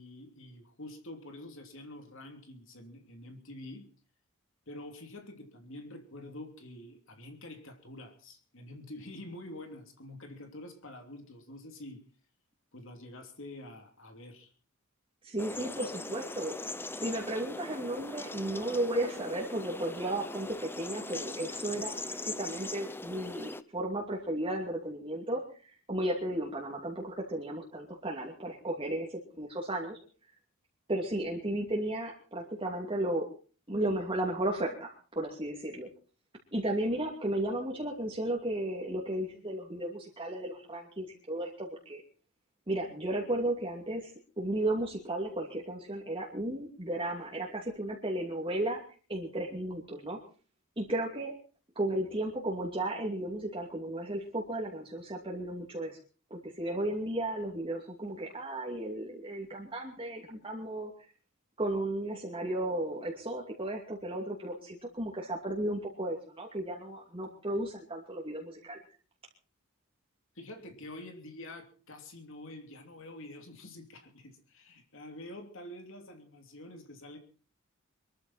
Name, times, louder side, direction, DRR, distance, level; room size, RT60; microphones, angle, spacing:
voice 1, 0.0-3.9 4.7-12.0 12.7-14.5 70.3-77.2, left 1 dB, 60° left, 4 dB, 3.0 m, -47 dB
voice 2, 15.2-16.6 17.0-21.9 22.4-30.0 30.9-33.3 33.7-35.9 36.5-42.0 42.7-48.8 49.1-50.2 50.8-51.4 51.8-56.0 56.3-60.9 61.6-68.8, right 1 dB, 25° right, -2 dB, 2.6 m, -34 dB
sound 1, 15.4-23.6, left 2 dB, 10° left, 0.7 m, -40 dB
23.5 x 14.0 x 4.3 m, 0.39 s
head